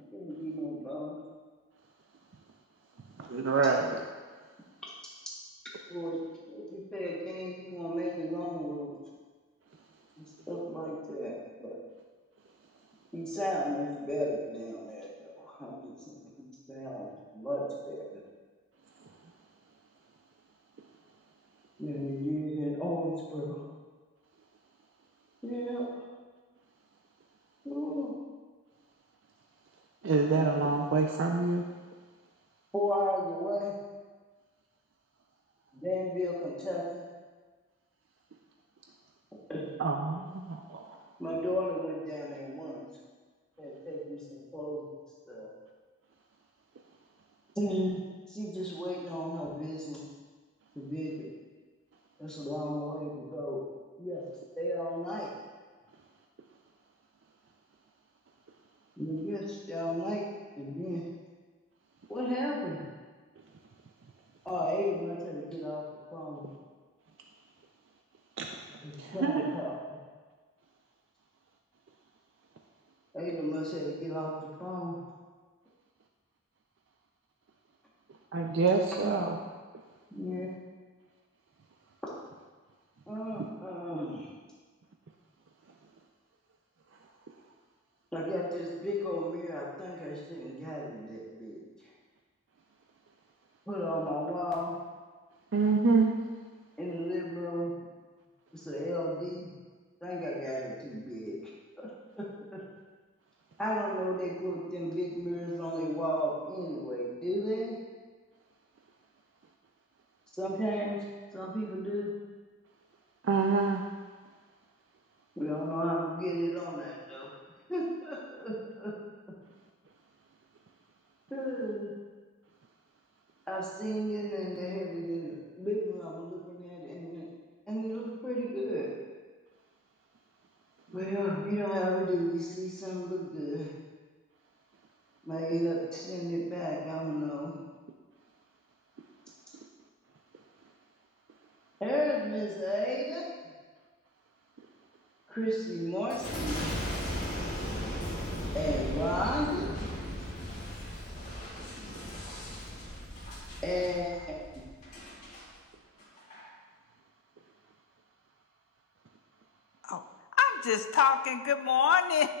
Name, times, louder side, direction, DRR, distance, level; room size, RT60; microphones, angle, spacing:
voice 1, 0.1-1.2 5.9-6.2 6.5-9.0 10.2-11.8 13.1-17.1 17.3-18.2 21.8-23.6 25.4-26.0 27.6-28.1 32.7-33.7 35.7-37.0 39.5-39.7 41.2-42.9 43.6-44.9 45.3-45.5 47.5-50.0 50.8-51.3 52.2-53.6 54.0-54.2 54.5-55.3 59.0-60.3 60.6-61.0 62.1-62.8 64.4-65.8 66.1-66.5 68.8-70.0 73.1-74.3 74.6-75.0 79.0-79.1 80.1-80.5 83.1-84.3 88.1-91.6 93.7-94.7 96.8-97.7 98.5-99.5 100.0-101.4 101.8-102.6 103.6-107.8 110.4-111.0 111.3-112.1 115.4-117.3 117.7-118.9 121.3-121.9 123.5-127.3 127.7-128.9 130.9-133.7 135.2-137.5 141.8-143.2 145.3-146.6 148.5-149.9 153.6-154.4, equal, 5° left, -6 dB, 1.0 m, -34 dB
voice 2, 3.2-4.0 30.0-31.6 39.8-41.0 68.4-68.5 69.0-69.5 78.3-79.4 95.5-96.1 113.2-113.8, right 4 dB, 70° right, 3 dB, 0.4 m, -27 dB
Boom, 146.1-155.4 156.0-156.4, equal, 35° left, 2.2 m, -37 dB
voice 3, 160.4-162.3, left 8 dB, 75° left, 12 dB, 0.3 m, -25 dB
10.0 x 6.4 x 2.3 m, 1.4 s
head